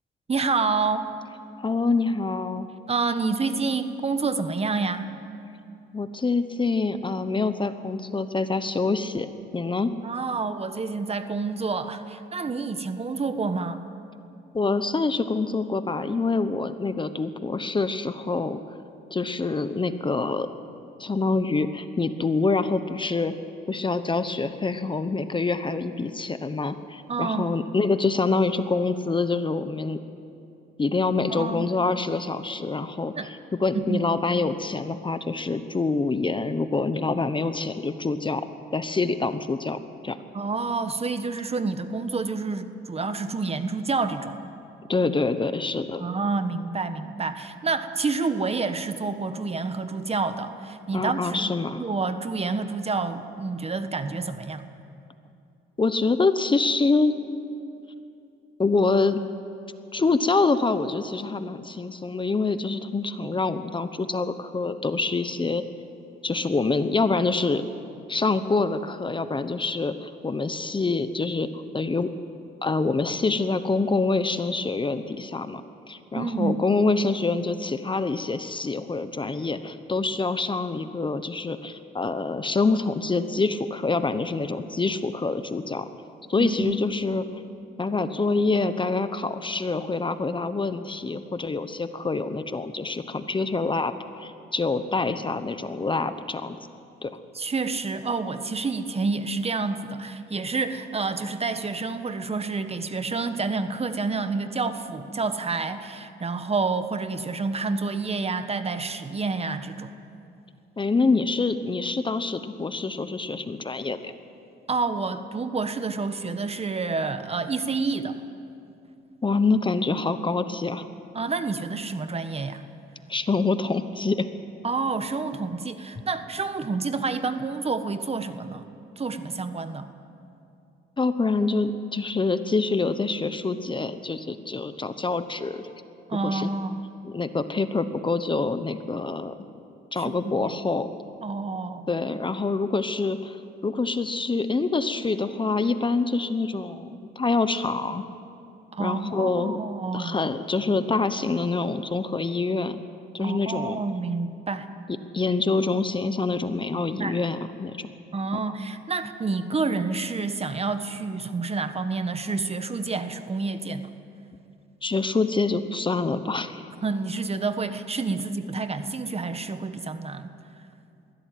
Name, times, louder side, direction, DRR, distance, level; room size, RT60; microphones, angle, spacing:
voice 1, 0.3-1.1 2.9-5.1 10.0-13.8 27.1-27.5 31.0-31.7 33.1-33.3 33.9-34.0 40.3-44.4 46.0-51.5 51.8-54.7 76.1-76.6 86.4-86.8 97.3-109.9 114.7-118.2 121.1-122.6 124.6-128.7 129.0-129.9 136.1-136.8 140.0-140.6 141.2-141.9 148.7-150.2 153.2-154.7 156.7-157.2 158.1-163.9 166.8-170.3, right 4 dB, 30° right, 10 dB, 1.4 m, -28 dB
voice 2, 1.6-2.7 5.9-9.3 9.5-9.9 14.5-18.6 19.1-20.5 21.0-23.3 23.7-30.0 30.8-33.1 33.6-38.5 38.7-39.8 40.0-40.2 44.9-46.1 50.9-51.8 55.8-57.1 58.6-59.2 59.9-65.6 66.2-67.6 68.1-72.1 72.6-75.6 75.9-85.9 86.3-87.3 87.8-96.6 97.0-97.1 110.8-114.1 119.2-120.9 123.1-124.3 131.0-135.6 136.2-136.5 137.0-139.3 139.9-140.9 141.9-148.0 148.8-149.6 149.9-152.8 153.1-153.8 155.1-157.9 158.3-158.5 164.8-166.6, left 3 dB, 25° left, 11 dB, 1.0 m, -26 dB
21.0 x 16.0 x 9.3 m, 2.6 s
cardioid pair, 90°, 20 cm